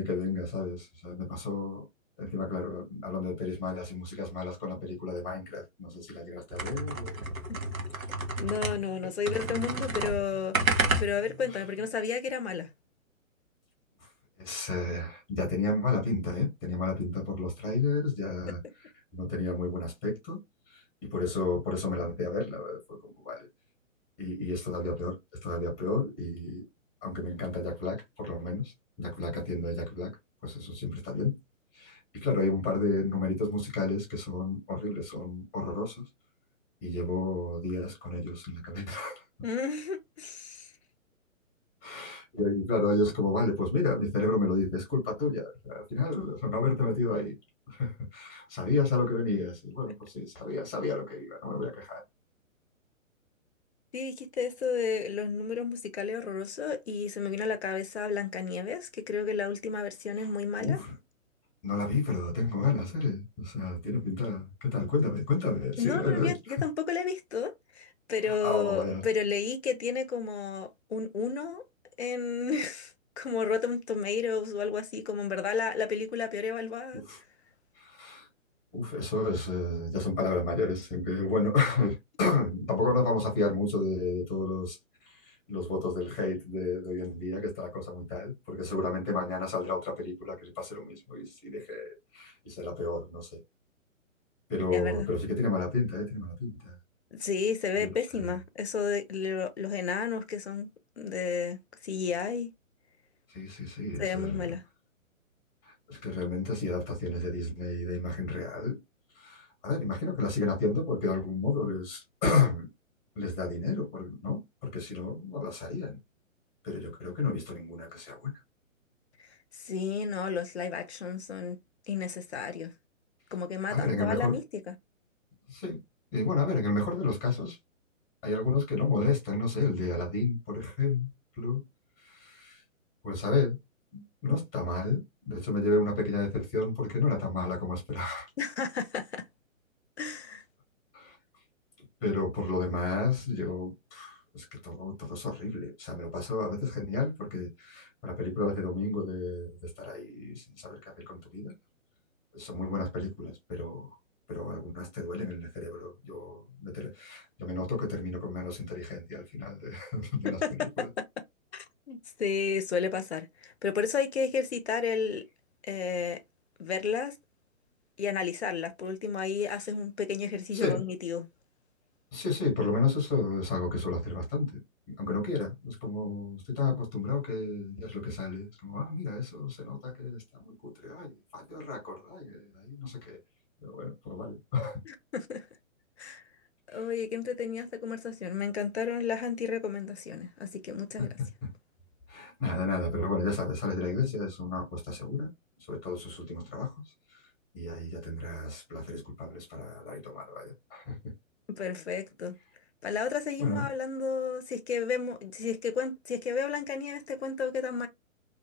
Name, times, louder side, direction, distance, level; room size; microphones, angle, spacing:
voice 1, 0.0-1.8 2.2-7.2 14.4-18.6 19.1-20.4 20.7-23.5 24.2-25.2 25.4-26.6 27.0-28.7 29.0-30.1 30.4-31.4 31.7-36.0 36.8-39.2 41.8-47.3 47.7-52.0 60.6-60.9 61.6-66.3 68.2-69.0 76.9-77.2 77.8-78.3 78.7-84.8 85.5-93.3 94.5-96.8 97.8-97.9 98.2-98.3 103.3-104.5 105.6-108.8 109.2-112.7 113.1-116.0 116.6-118.3 123.7-124.4 125.5-125.8 126.1-127.6 128.2-131.1 131.4-131.6 132.0-132.6 133.0-133.6 133.9-138.3 140.9-141.2 142.0-149.5 149.8-150.8 151.1-151.5 152.3-153.9 154.3-160.9 170.5-170.8 172.1-174.6 175.0-183.2 183.6-184.8 191.0-191.5 192.1-195.3 195.7-196.7 197.5-201.1 203.4-203.7, left 3 dB, 15° left, 1.0 m, -31 dB
sound 1, 6.5-9.0 9.3-11.5, right 2 dB, 80° right, 0.8 m, -31 dB
voice 2, 8.4-10.6 11.0-12.7 39.4-40.7 53.9-60.8 65.8-71.6 72.0-72.9 73.2-77.0 94.7-95.1 97.1-100.7 101.0-102.5 104.0-104.6 119.5-121.6 121.9-122.7 123.3-124.7 138.4-139.2 140.0-140.4 160.4-160.7 161.5-165.2 165.7-166.2 166.6-167.1 168.0-171.3 184.9-185.4 186.0-186.2 186.7-191.1 201.5-202.3 202.8-207.9, left 6 dB, 55° left, 0.6 m, -32 dB
2.6 x 2.2 x 2.7 m
figure-of-eight pair, 130°, 41 cm